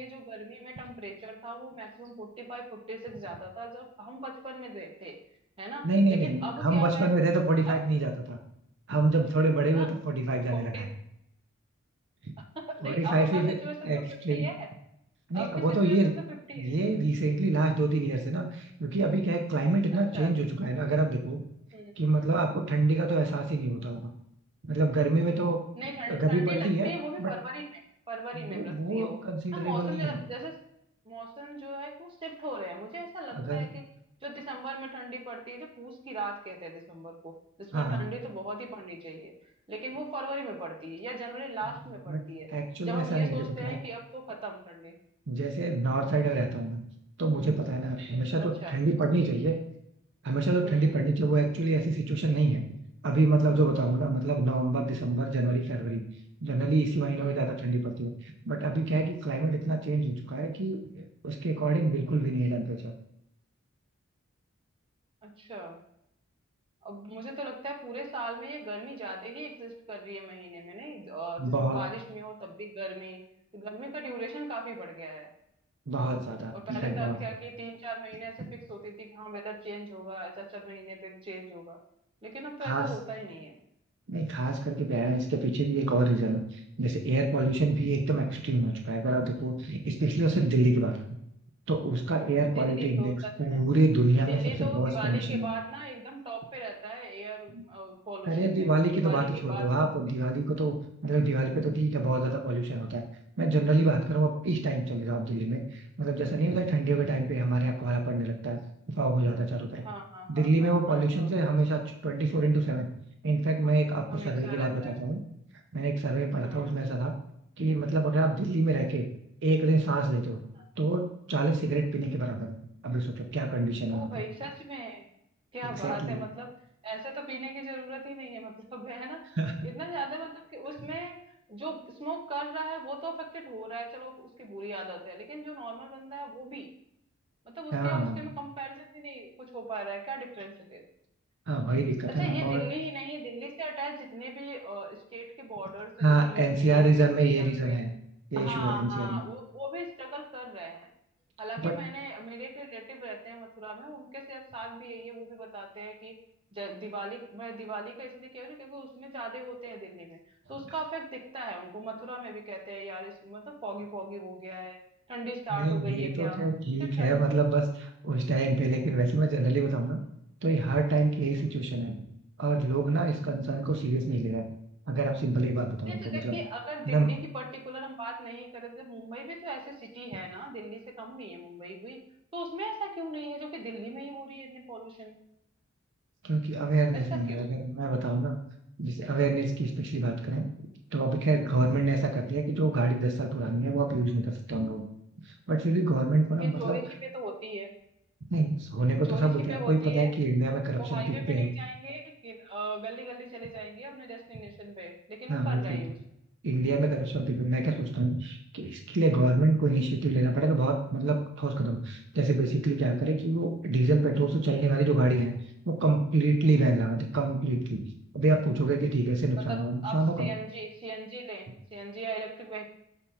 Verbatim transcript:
जो गर्मी में टेम्परेचर था वो maximum forty five forty six जाता था जब हम बचपन में गए थे, है ना। नहीं नहीं लेकिन नहीं, अब हम क्या है, बचपन में थे तो फोर्टी फाइव अब नहीं जाता था। हम जब थोड़े बड़े हुए तो हाँ फोर्टी फाइव जाने लगा फोर्टी है। नहीं फोर्टी अब फाइव हमारा सिचुएशन तो फिफ्टी एक्सट्रीम। है, नहीं अब की वो तो ये सिचुएशन तो फिफ्टी है। ये रिसेंटली लास्ट दो तीन ईयर से ना, क्योंकि अभी क्या है क्लाइमेट इतना अच्छा। चेंज हो चुका है ना, अगर आप देखो हम्म, कि मतलब आपको ठंडी का तो एहसास ही नहीं होता होगा। मतलब गर्मी में तो नहीं ठंड गर्मी ठंडी पड़ती है, लगती है, वो भी बट फरवरी में, फरवरी में वो लगती वो है वो। हाँ कंसीडरेबल मौसम नहीं है। जैसे जैसे मौसम जो है वो शिफ्ट हो रहे हैं, मुझे ऐसा लगता अगर है कि जो दिसंबर में ठंडी पड़ती है, जो पूस की रात कहते हैं दिसंबर को, हाँ जिसमें ठंडी हाँ, तो बहुत ही पड़नी चाहिए, लेकिन वो फरवरी में पड़ती है या जनवरी लास्ट में पड़ती है, बट एक्चुअल जब में हम ऐसा ये नहीं है, सोचते पता हैं है। कि अब तो खत्म ठंडी। जैसे नॉर्थ साइड में रहता हूँ मैं, तो मुझे पता है ना हमेशा तो अच्छा। ठंडी पड़नी चाहिए। हमेशा तो ठंडी पड़नी चाहिए, वो एक्चुअली ऐसी सिचुएशन नहीं है। अभी मतलब जो बताऊँ ना, मतलब नवंबर दिसंबर जनवरी फरवरी जनरली इसी महीनों में ज़्यादा ठंडी पड़ती है। बट अभी क्या है कि क्लाइमेट इतना चेंज हो चुका है कि उसके अकॉर्डिंग बिल्कुल भी नहीं है टेम्परेचर। अच्छा, अब मुझे तो लगता है पूरे साल में ये गर्मी ज्यादा ही एग्जिस्ट कर रही है महीने में, नहीं और जैसे बहुत बारिश में हो तब भी गर्मी, तो गर्मी का ड्यूरेशन काफी बढ़ गया है। बहुत ज़्यादा, और पहले इनफैक्ट तक बहुत क्या ज़्यादा। कि तीन चार महीने ऐसे फिक्स होती थी कि हाँ वेदर चेंज होगा, ऐसा चार महीने पे चेंज होगा, लेकिन अब तो ऐसा खास होता ही नहीं है। नहीं, खास करके क्या है इसके पीछे भी एक और रीज़न है। जैसे एयर पॉल्यूशन भी एकदम एक्सट्रीम हो चुका है, अगर आप देखो स्पेशली सिर्फ दिल्ली की बात करें तो उसका एयर दिल्ली क्वालिटी तो इंडेक्स सच में, पूरी दुनिया में दिल्ली सबसे तो वर्स्ट दिवाली के कंडीशन है। बाद ना एकदम टॉप पे रहता है एयर अरे पॉल्यूशन में, दिवाली की तो बात दिवाली ही के छोड़ दो बाद। आप, दिवाली को तो मतलब दिवाली पे तो ठीक है बहुत ज़्यादा पॉल्यूशन होता है। मैं जनरली बात करूँ अब इस टाइम चल रहा हूँ दिल्ली में, मतलब जैसा नहीं होता ठंडियों के टाइम पे हमारे यहाँ कोहरा पड़ने लगता है, फॉग हो जाता है चारों हाँ हाँ तरफ। हाँ दिल्ली में वो हाँ पॉल्यूशन हाँ से हमेशा twenty four into seven. In fact मैं एक आपको सर्वे हमेशा की बात रहता है। बताता हूँ। मैंने एक सर्वे पढ़ा था, हाँ उसमें ऐसा था कि मतलब अगर आप दिल्ली में रह के एक दिन सांस लेते हो तो चालीस सिगरेट पीने के बराबर है। अभी सोचो क्या कंडीशन है ओ वहाँ पे। भाई सच में, क्या बात है, एग्जैक्टली। मतलब ऐसे तो पीने की जरूरत ही नहीं है, मतलब है ना, इतना ज्यादा मतलब कि उसमें जो स्मोक कर रहा है वो तो अफेक्टेड हो रहा है, चलो उसकी बुरी आदत है, लेकिन जो नॉर्मल बंदा है वो भी, मतलब उसके और उसके में हाँ कंपैरिजन भी नहीं कुछ हो पा रहा है, क्या डिफरेंस है फिर। हाँ, वही दिक्कत है अच्छा, ना। ये और दिल्ली ही नहीं, दिल्ली से अटैच जितने भी स्टेट के बॉर्डर्स है हाँ, जैसे यूपी एनसीआर है, रीजन में ये यूपी रीजन है, है, ये इशू है हाँ एनसीआर हाँ, में। वो वो भी स्ट्रगल कर रहे हैं। हालांकि बट मैंने, मेरे एक रिलेटिव रहते हैं मथुरा में, उनके साथ साथ भी यही है, वो भी बताते हैं कि ज- दिवाली, मैं दिवाली का इसलिए कह रही हूँ क्योंकि उसमें ज्यादा होते हैं दिल्ली में, तो उसका इफेक्ट दिखता है उनको। मथुरा में भी कहते हैं यार इस मतलब फॉगी फॉगी हो गया है, ठंडी स्टार्ट हो नहीं गई है ये तो क्या, खैर तो ठीक है, ठंड। मतलब बस उस टाइम पे, लेकिन वैसे मैं जनरली बताऊँ ना तो ये हर टाइम की यही सिचुएशन है। और लोग ना इस कंसर्न को सीरियस नहीं ले रहे हैं। अगर आप सिंपल एक बात बताऊँ नहीं तो आपको, देखिए, मतलब अगर ना दिल्ली की पर्टिकुलर हम बात नहीं करें तो मुंबई भी तो ऐसी सिटी है ना, दिल्ली से कम नहीं है मुंबई भी, तो उसमें ऐसा क्यों नहीं है जो कि दिल्ली में ही हो रही है इतनी पॉल्यूशन, क्योंकि अवेयरनेस ऐसा नहीं है। क्यों। अगर मैं बताऊँ ना, जैसे अवेयरनेस की स्पेशली बात करें तो अभी खैर गवर्नमेंट ने ऐसा कर दिया कि जो गाड़ी दस साल पुरानी है वो आप यूज़ नहीं कर सकते हम लोग। बट फिर भी गवर्नमेंट को ना लेकिन चोरी मतलब छिपे तो होती है, नहीं, होने को तो चोरी सब होते छिपे हैं। आपको ही होती पता है है, कि इंडिया में वो करप्शन हाईवे पे कितने नहीं हैं। जाएंगे, गली गली चले जाएंगे अपने डेस्टिनेशन पे, लेकिन वो हाँ कर रहे हैं यूज। मतलब इंडिया में करप्शन कितने, मैं क्या सोचता हूँ कि इसके लिए गवर्नमेंट को इनिशिएटिव लेना पड़ेगा, बहुत मतलब ठोस कदम। जैसे बेसिकली क्या करे कि वो डीजल पेट्रोल से चलने वाली जो गाड़ी है वो कम्प्लीटली बैन लगा दे, कम्प्लीटली। अभी आप पूछोगे कि ठीक है इससे नुकसान मतलब होगा, नुकसान आप होगा। सीएनजी सीएनजी लें, सीएनजी या इलेक्ट्रिक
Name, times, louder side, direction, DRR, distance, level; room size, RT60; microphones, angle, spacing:
voice 1, 0.0-5.2 5.6-7.1 7.7-7.8 9.7-9.9 10.5-10.9 12.4-13.9 14.3-14.7 15.3-16.7 19.9-20.3 21.7-22.3 25.7-29.2 29.5-30.6 31.0-33.8 34.2-39.3 39.7-42.5 42.8-45.0 48.6-48.8 50.6-50.9 57.2-57.5 65.2-65.8 66.8-73.2 73.5-75.3 76.5-81.8 82.2-83.6 92.4-93.6 94.3-99.7 101.4-101.5 109.8-111.3 114.1-114.9 116.4-116.8 120.5-120.7 123.9-125.1 125.5-126.5 126.8-136.7 137.4-140.8 142.1-147.8 148.4-150.9 151.4-156.2 156.5-160.2 160.5-164.8 165.1-166.4 166.8-167.2 171.3-171.5 175.8-182.0 182.3-185.1 186.9-187.5 196.4-197.7 199.1-200.1 200.8-206.0 216.4-216.7 219.4-222.7, right 2 dB, 25° right, 1 dB, 0.9 m, -39 dB
voice 2, 5.8-8.4 8.9-10.8 12.8-13.5 13.8-14.5 15.3-16.1 16.6-21.4 22.0-24.1 24.7-25.6 26.1-26.9 27.2-27.3 28.4-30.1 33.3-33.7 37.7-38.0 42.1-42.2 42.5-43.8 45.3-46.8 47.2-49.6 50.2-52.6 53.0-56.0 56.4-62.9 71.4-71.8 75.9-77.2 82.6-82.9 84.1-91.0 91.7-95.5 97.5-97.6 98.3-100.7 101.0-103.0 103.4-108.6 109.0-109.8 110.3-112.9 113.2-115.2 115.7-117.1 117.6-119.1 119.4-120.4 120.8-122.6 122.8-124.1 125.8-126.2 129.4-129.5 137.7-138.2 141.5-142.6 146.0-147.9 148.3-149.2 151.6-151.7 165.5-170.0 170.4-172.0 172.4-174.4 174.9-176.3 176.9-177.1 186.2-188.4 188.8-190.4 190.9-194.8 195.5-196.8 198.3-201.5 205.3-205.8 206.4-215.3 215.7-217.8 218.1-220.3, right 2 dB, 60° right, 4 dB, 0.6 m, -27 dB
5.9 x 3.3 x 5.6 m, 0.76 s
head